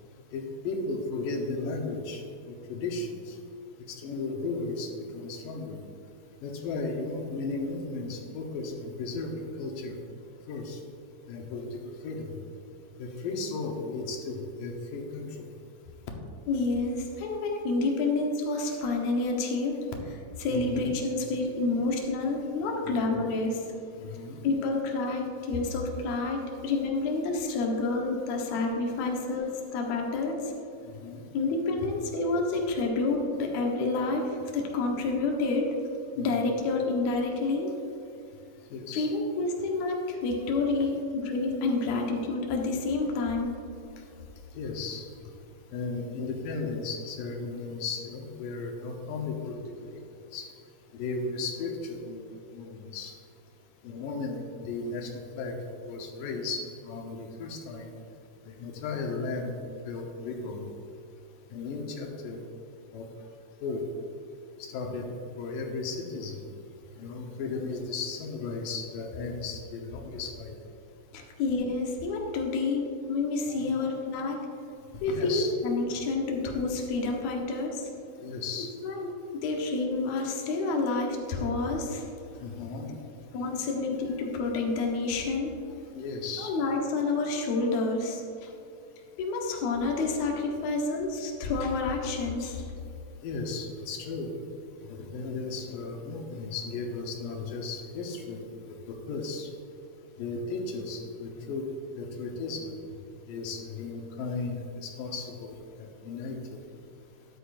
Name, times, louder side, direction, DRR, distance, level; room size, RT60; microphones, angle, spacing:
voice 1, 0.1-3.4 3.8-5.8 6.4-10.0 10.4-10.8 11.3-12.4 13.0-15.5 20.5-20.8 22.8-23.1 24.0-24.5 26.6-26.7 30.8-31.4 36.1-36.3 38.1-39.1 43.9-53.2 53.8-58.0 58.4-60.7 61.5-62.5 62.9-63.3 63.6-63.9 64.6-70.6 73.5-73.7 74.7-75.5 78.1-79.1 82.2-83.6 85.8-86.5 88.9-89.0 92.7-92.9 93.1-99.6 100.2-103.0 103.2-106.6, left 3 dB, 90° left, 2 dB, 2.7 m, -36 dB
voice 2, 16.5-19.8 20.4-23.6 24.4-30.4 31.3-35.7 36.2-37.8 38.9-43.5 71.1-74.4 75.0-77.9 78.8-79.1 79.4-82.1 82.8-82.9 83.3-85.5 86.4-88.5 89.2-92.6, left 3 dB, 65° left, 0 dB, 2.2 m, -29 dB
13.0 x 9.8 x 2.5 m, 2.6 s
omnidirectional pair, 3.8 m